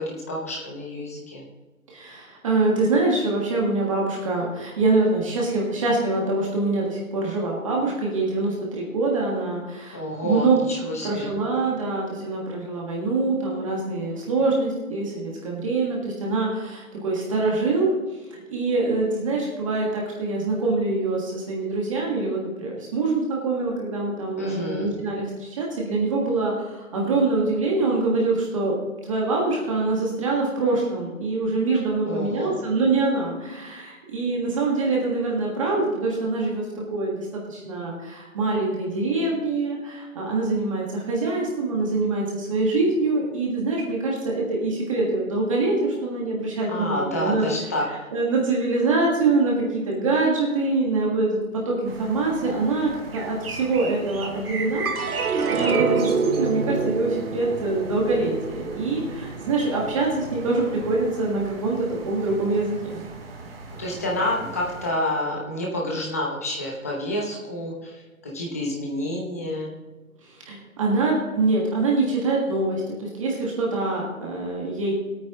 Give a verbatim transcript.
Говорить с бабушкой на её языке? Э, ты знаешь, вообще у меня бабушка я, наверно, счастлив счастлива от того, что у меня до сих пор жива бабушка. Ей девяносто три года, она Ого, много ничего себе! прожила, да, то есть она прожила войну, там разные сложности, советское время. То есть она такой старожил. И, э, ты знаешь, бывает так, что я знакомлю её со своими друзьями или вот, например, с мужем знакомила, когда мы там, э, Мгм. начинали встречаться. И для него было огромное удивление. Он говорил, что твоя бабушка, она застряла в прошлом, и уже мир давно Ого. поменялся, но не она. И на самом деле это, наверное, правда, потому что она живёт в такой достаточно маленькой деревне, а, она занимается хозяйством, она занимается своей жизнью. И ты знаешь, мне кажется, это и секрет её долголетия, что она не обращает А, внимания да, на, даже так. э, на цивилизацию, на какие-то гаджеты, на вот этот поток информации. Она как-то от всего этого отделена. И это действительно, мне кажется, её секрет, э, долголетия. И, знаешь, общаться с ней тоже приходится на каком-то таком другом языке. То есть она как-то не погружена вообще в повестку, какие-то изменения? Она нет, она не читает новости. То есть если что-то, э, ей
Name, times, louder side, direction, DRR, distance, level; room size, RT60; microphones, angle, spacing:
voice 1, 0.0-1.4 9.9-11.3 24.4-24.9 32.1-32.5 46.7-47.8 63.8-69.7, left 1 dB, 10° left, -2 dB, 0.8 m, -29 dB
voice 2, 1.9-10.5 11.0-17.9 18.3-28.7 29.0-36.6 36.9-47.5 48.1-51.4 51.6-63.0 70.5-74.9, right 3 dB, 25° right, -3 dB, 1.6 m, -24 dB
sound 1, 51.9-64.9, right 4 dB, 45° right, 1.5 m, -38 dB
sound 2, 54.9-61.3 61.7-62.4, right 5 dB, 85° right, 1.1 m, -28 dB
20.0 x 8.8 x 3.0 m, 1.2 s
hypercardioid pair, 170°, 42 cm